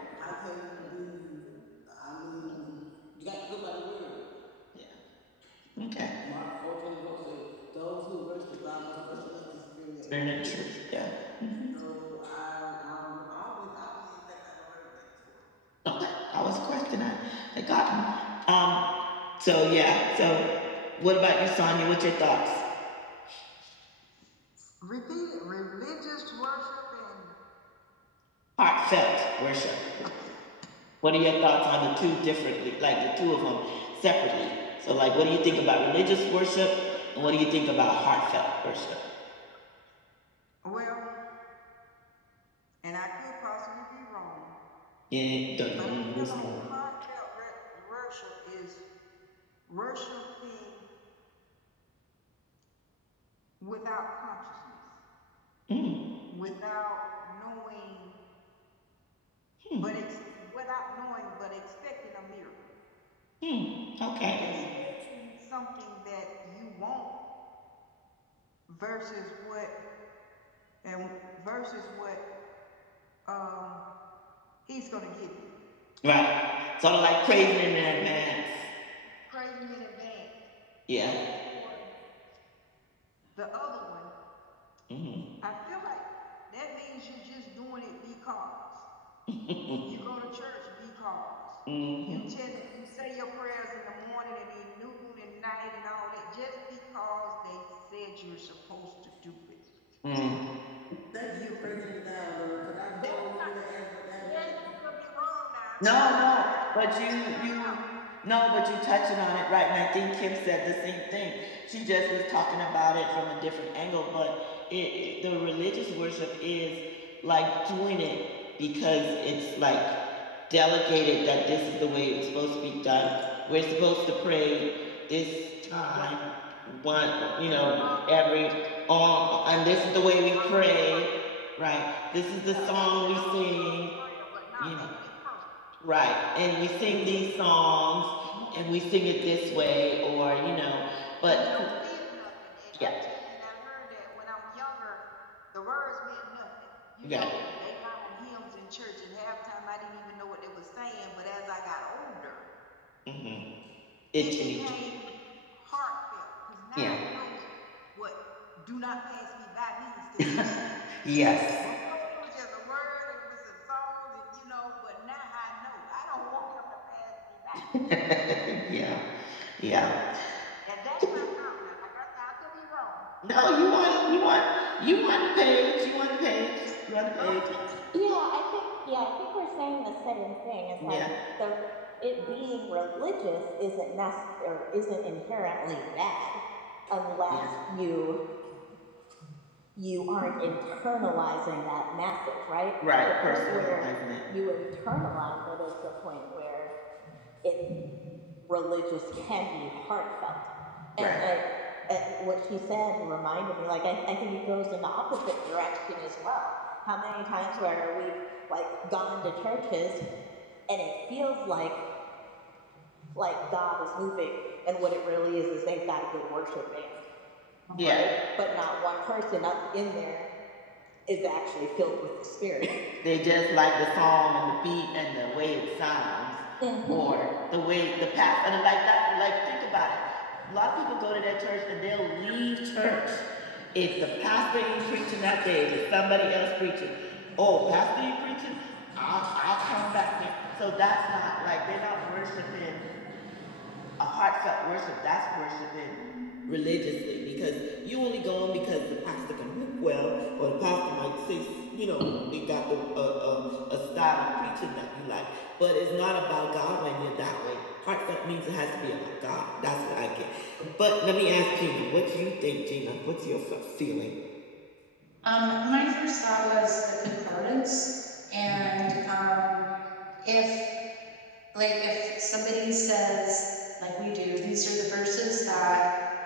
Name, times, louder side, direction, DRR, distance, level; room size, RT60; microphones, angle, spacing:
voice 1, 0.2-1.6 1.9-2.8 3.1-4.4 5.4-5.6 6.2-10.6 11.7-15.3 64.3-64.8 83.2-83.3 101.1-104.5 136.6-137.4 153.6-153.7, left 1 dB, 55° left, -7 dB, 1.9 m, -41 dB
voice 2, 0.8-1.2 1.4-1.7 2.4-2.6 9.0-9.4 24.2-24.3 24.8-27.3 28.8-28.9 29.8-30.5 32.3-32.4 36.8-37.3 40.6-41.2 42.8-44.6 45.7-48.8 49.7-50.8 53.6-54.8 56.3-58.2 59.8-62.5 64.4-67.1 68.7-69.7 70.8-71.1 71.4-72.2 73.2-73.8 74.7-75.5 76.8-78.0 79.3-80.3 81.1-81.9 83.4-84.1 85.4-86.0 86.5-88.6 89.8-91.5 92.0-97.6 97.9-99.6 100.9-101.9 102.5-103.5 104.2-107.8 110.3-110.6 111.0-111.3 111.6-112.0 122.9-123.2 125.9-126.1 127.4-128.5 129.3-129.4 129.7-131.0 132.4-135.4 138.3-138.5 141.3-145.0 145.5-146.5 147.0-152.4 154.2-155.1 155.6-157.4 158.0-158.1 158.6-160.4 161.6-167.7 170.6-173.0 173.8-174.1 176.6-176.8 177.2-177.7 178.5-178.6, left 3 dB, 75° left, 2 dB, 0.7 m, -39 dB
voice 3, 5.8-6.1 10.1-10.6 10.9-11.1 11.4-11.8 15.8-18.8 19.4-20.5 21.0-22.6 23.3-23.4 28.6-29.8 31.0-34.5 34.8-39.0 45.1-46.6 55.7-56.0 59.7-59.8 63.4-63.6 64.0-64.4 76.0-76.3 76.6-78.4 80.9-81.1 84.9-85.2 89.3-89.8 91.7-92.2 100.0-100.4 105.8-106.5 106.7-107.8 108.2-116.7 117.2-118.2 118.6-119.8 120.5-123.1 123.5-124.6 125.1-125.4 125.6-126.2 126.7-127.8 128.1-128.5 128.9-131.0 131.6-131.8 132.1-133.9 134.6-134.8 135.8-141.7 142.8-142.9 147.0-147.3 153.1-153.4 154.1-154.6 156.8-157.0 160.2-160.5 160.9-161.5 167.7-170.5 173.2-177.4 180.8-181.1 187.3-187.4 192.8-194.2 201.0-201.2 217.8-218.0 223.0-226.4 226.9-227.3 227.5-230.0 230.5-240.3 240.6-242.8 244.0-246.0 246.5-247.6 247.8-251.5 251.7-252.0 252.3-253.4 253.7-264.1 268.5-268.7, left 2 dB, 35° left, 0 dB, 0.6 m, -27 dB
voice 4, 177.2-181.0 181.4-181.7 182.0-184.1 184.4-186.4 186.9-188.5 189.1-189.2 189.8-192.7 193.1-193.9 194.3-196.8 197.4-197.6 198.4-200.4 201.0-201.4 201.9-212.0 212.9-217.0 217.8-218.1 218.4-220.3 221.0-223.0 224.8-226.1 226.4-227.2 229.5-229.6 230.3-231.4 231.7-235.9 236.2-236.3 236.9-237.8 238.3-244.1, right 2 dB, 25° right, 1 dB, 0.5 m, -33 dB
sound 1, 246.0-254.8, right 1 dB, 5° left, 1.2 m, -43 dB
voice 5, 265.2-267.9 268.3-269.8 270.2-270.7 271.5-273.4 273.8-275.9, right 1 dB, 75° right, -4 dB, 1.4 m, -27 dB
10.5 x 8.9 x 2.4 m, 2.4 s
head